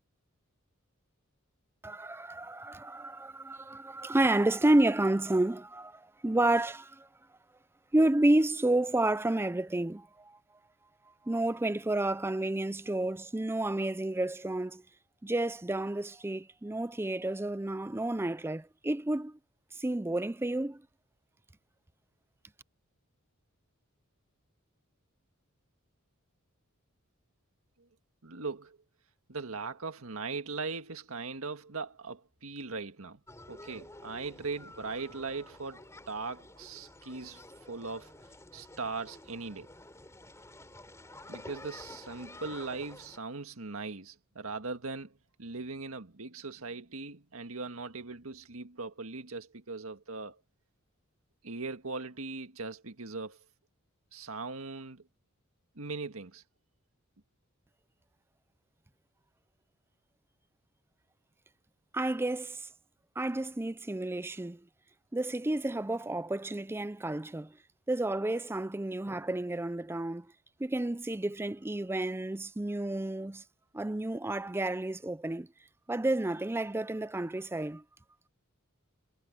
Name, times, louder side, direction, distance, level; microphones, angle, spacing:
voice 1, 1.8-7.1 7.9-10.1 11.3-14.8 15.2-19.3 19.8-20.8 61.9-62.6 63.2-64.6 65.1-67.5 67.9-70.3 70.6-73.4 73.7-75.5 75.9-77.8, right 1 dB, 10° right, 0.4 m, -30 dB
voice 2, 28.2-28.8 29.3-33.2 33.5-37.4 37.7-38.1 38.5-39.7 41.3-50.4 51.4-53.4 54.1-55.1 55.8-56.4, right 4 dB, 75° right, 1.8 m, -39 dB
sound 1, 33.3-43.2, left 1 dB, 15° left, 3.9 m, -50 dB
head